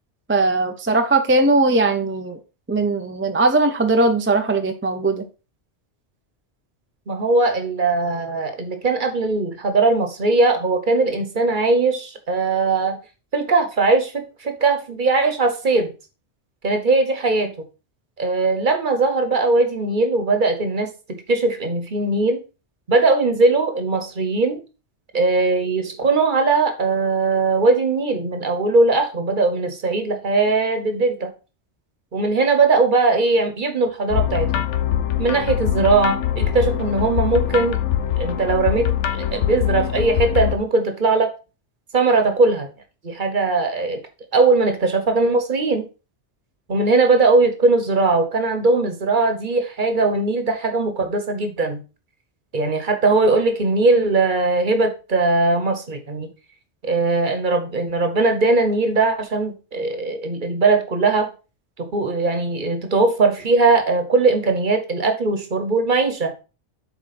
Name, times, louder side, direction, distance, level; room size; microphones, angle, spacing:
voice 1, 0.3-2.4 2.7-5.2, right 2 dB, 15° right, 0.5 m, -19 dB
voice 2, 7.1-13.0 13.3-15.9 16.6-17.5 18.2-22.4 22.9-24.6 25.1-31.3 32.1-34.6 35.2-37.8 38.2-41.3 41.9-42.7 43.0-44.0 44.3-45.9 46.7-51.8 52.5-56.3 56.8-61.3 61.8-66.3, right 3 dB, 45° right, 1.2 m, -20 dB
sound 1, 34.1-40.6, left 11 dB, 90° left, 1.0 m, -23 dB
7.5 x 4.5 x 4.3 m
omnidirectional pair, 1.2 m